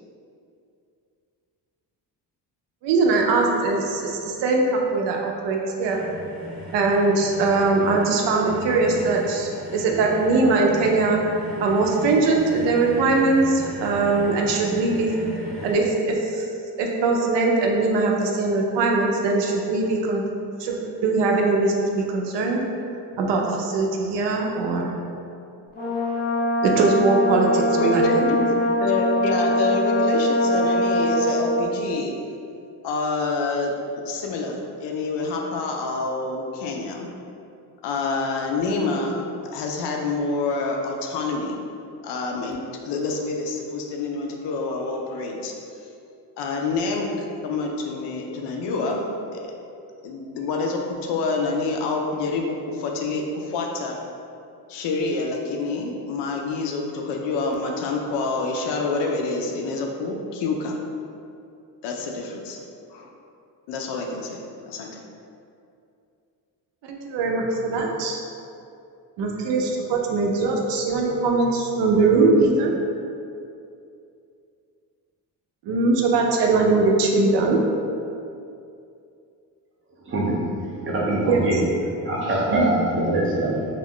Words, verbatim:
The reason I asked is it's the same company that operates here, and um, I just found it curious that is it that NEMA and Kenya are more stringent in their requirements, um, and should we be, and if if if both N E N T and NEMA have the same requirements, then should we be con should do we have any reason to be concerned about the facility here, or it was more politics on that end? The, yeah, the regulations on any is a L P G are similar. Yani hapa or Kenya. Uh, NEMA has had more autonomy. Um, and that's the way they're supposed to operate. Uh, N E M C kama tume tunajua eh, wanaweza kutoa nani au kujaribu kufuatilia kufuata sheria, lakini maagizo kutoka juu au matamko au ishara, whatever it is, inaweza kukiuka. That's the difference. That's all I can say. Asante. Thank you very much for that. I'm curious to what to exhaust. See any comments from the room either? Mm, so that's headline number two done. Good afternoon, yes. Ashaka from Dar es Salaam.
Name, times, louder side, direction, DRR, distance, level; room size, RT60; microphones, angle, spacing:
voice 1, 2.8-6.0 6.7-11.2 11.6-15.1 15.6-16.4 16.8-20.2 20.6-22.6 23.2-24.9 26.6-28.3 66.8-68.2 69.2-72.7 75.6-77.6 81.2-81.6 82.5-82.8, right 3 dB, 80° right, 0 dB, 0.5 m, -21 dB
sound 1, 5.8-15.7, right 1 dB, ahead, 0.8 m, -36 dB
Brass instrument, 25.7-31.6, equal, 25° left, 0.4 m, -22 dB
voice 2, 27.7-32.2 32.8-33.7 34.1-37.1 37.8-39.2 39.5-41.6 42.0-45.5 46.4-47.1 47.4-49.1 49.3-49.5 50.0-54.0 54.7-60.8 61.8-62.6 62.9-63.1 63.7-64.4 64.7-65.0, left 3 dB, 80° left, 2 dB, 0.5 m, -27 dB
voice 3, 80.1-83.7, right 1 dB, 30° right, -5 dB, 0.5 m, -24 dB
2.4 x 2.3 x 3.5 m, 2.5 s
cardioid pair, 170°, 41 cm